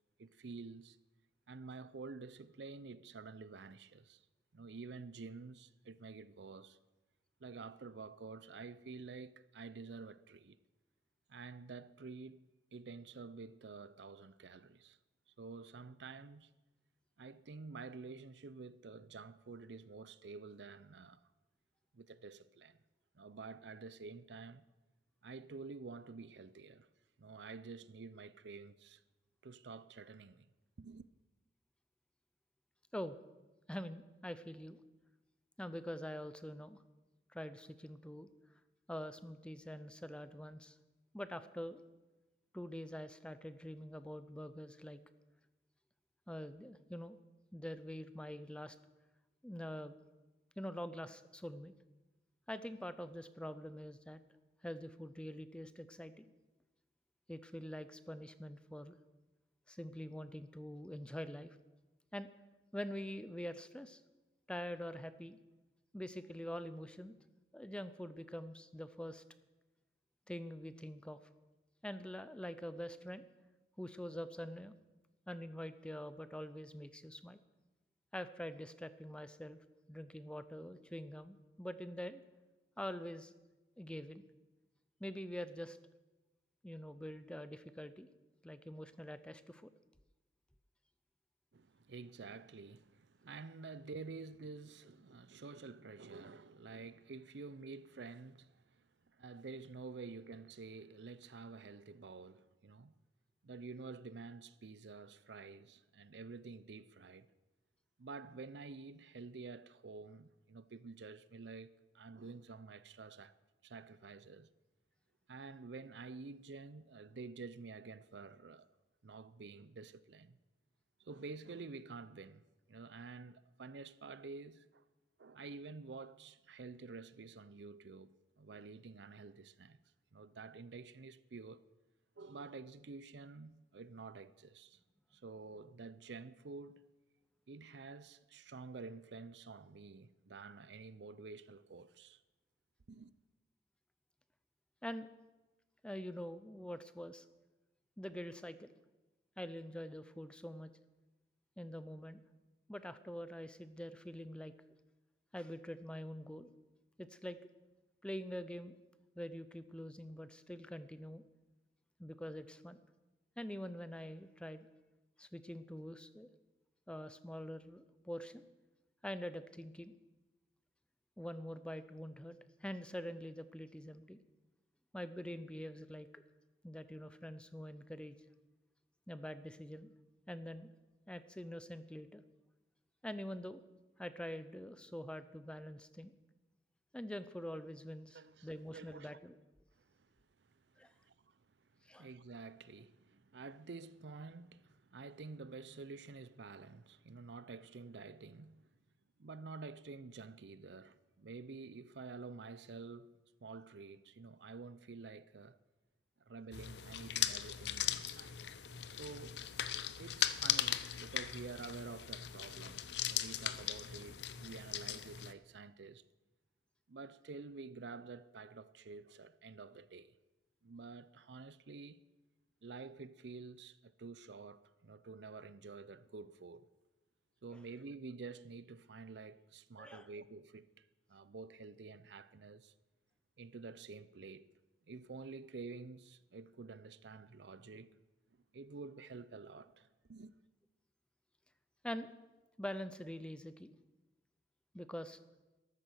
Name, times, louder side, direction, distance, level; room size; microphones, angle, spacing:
voice 1, 0.2-1.0 1.5-4.2 4.5-6.8 7.4-10.6 11.3-12.4 12.7-15.0 15.4-16.5 17.2-21.2 21.9-22.8 23.1-24.6 25.2-26.9 27.2-29.0 29.4-30.5 30.8-31.1 91.5-102.9 103.4-107.3 108.0-113.4 113.6-114.5 115.3-118.7 119.0-120.4 121.0-122.4 122.7-124.8 125.2-129.8 130.1-131.7 132.2-134.8 135.1-136.9 137.5-142.2 142.9-143.1 188.1-189.2 189.8-190.1 190.4-198.7 199.2-205.6 206.2-208.4 209.0-209.4 210.0-216.0 216.9-220.2 220.6-222.0 222.6-226.7 227.4-232.7 233.4-234.5 234.9-238.0 238.5-240.3, right 4 dB, 70° right, 0.6 m, -50 dB
voice 2, 33.7-34.8 35.6-36.8 37.3-38.3 38.9-40.8 41.1-41.8 42.5-45.0 46.3-47.2 47.5-48.8 49.4-50.0 50.6-51.7 52.5-54.2 54.6-56.2 57.3-59.0 59.7-61.6 62.1-62.3 62.7-64.0 64.5-65.4 65.9-67.1 67.5-69.2 70.3-71.2 71.8-73.2 73.8-74.8 75.3-77.4 78.1-79.6 79.9-82.2 82.8-83.3 83.8-84.3 85.0-85.8 86.6-88.1 88.4-89.7 144.8-145.1 145.8-147.2 148.0-148.7 149.4-150.7 151.6-152.2 152.7-154.5 155.3-156.5 157.0-157.4 158.0-158.8 159.2-161.2 162.0-162.8 163.4-164.7 165.2-166.3 166.9-168.4 169.0-170.0 171.2-174.2 174.9-176.2 176.6-178.2 179.1-179.9 180.3-180.7 181.1-182.2 183.0-183.6 184.0-186.1 186.9-189.3 190.8-190.9 191.8-192.1 227.5-227.6 229.8-230.1 241.8-242.1 242.6-243.7 244.7-245.2, equal, 5° left, 0.6 m, -45 dB
sound 1, 206.5-215.3, left 11 dB, 70° left, 0.7 m, -38 dB
13.5 x 13.0 x 6.5 m
head